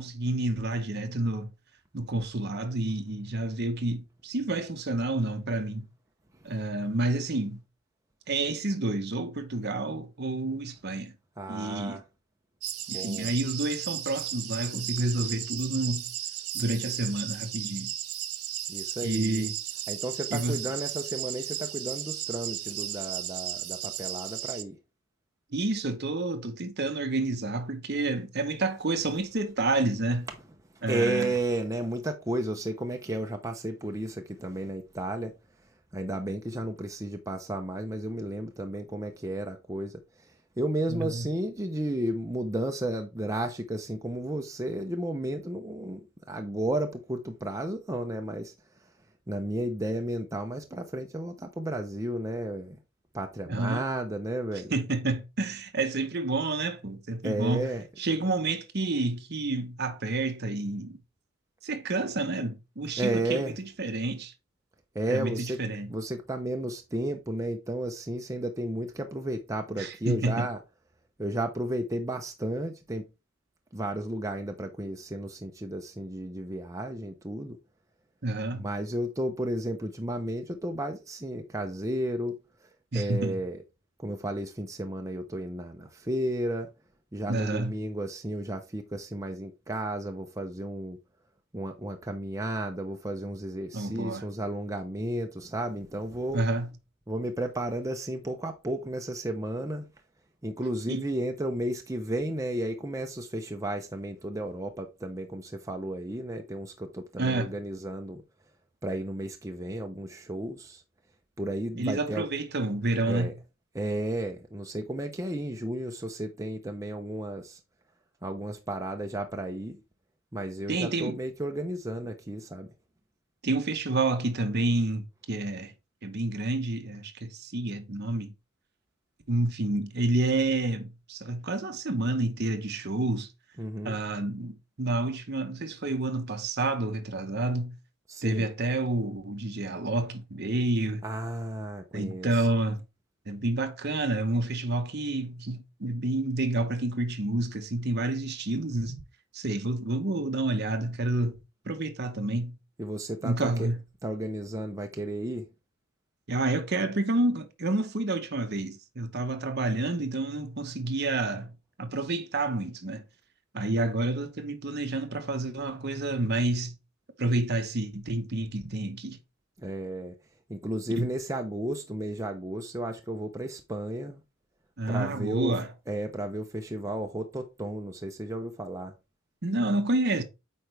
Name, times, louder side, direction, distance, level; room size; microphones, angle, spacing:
voice 1, 0.0-1.5 1.9-5.9 6.4-7.6 8.3-11.1 11.5-12.0 12.9-16.1 16.5-17.9 19.0-19.5 20.3-20.6 25.5-30.3 30.8-31.3 40.9-41.3 53.5-53.8 54.7-57.7 58.0-61.0 61.6-64.3 65.1-65.9 69.8-70.5 78.2-78.7 82.9-83.4 87.3-87.7 93.7-94.2 96.3-96.7 100.9-101.0 107.2-107.5 111.8-113.3 120.7-121.2 123.4-125.7 126.0-128.3 129.3-133.3 133.8-137.8 138.2-141.0 141.9-142.8 143.3-149.0 149.3-151.4 151.6-152.6 153.2-153.8 156.3-163.0 163.5-166.8 167.2-169.2 171.0-171.1 174.8-175.7 179.4-180.2, right 2 dB, 50° right, 0.9 m, -29 dB
voice 2, 11.4-12.0 12.9-13.3 18.7-19.5 19.9-24.8 30.7-35.3 35.9-48.5 49.3-52.8 53.1-54.7 57.2-57.8 63.0-63.6 64.9-65.6 65.9-70.6 71.2-73.0 73.7-77.6 78.5-82.3 82.6-83.6 84.0-86.7 87.1-91.0 91.5-96.4 97.1-99.9 100.4-108.2 108.8-110.8 111.4-112.3 113.1-113.3 113.7-117.6 118.2-119.8 120.3-122.7 133.6-134.0 138.1-138.5 141.0-142.5 152.8-153.7 154.0-155.5 169.6-170.1 170.5-174.2 174.9-175.5 175.9-178.9, right 1 dB, 15° right, 0.6 m, -33 dB
sound 1, 12.6-24.6, right 13 dB, 85° right, 0.7 m, -35 dB
8.5 x 4.6 x 3.2 m
head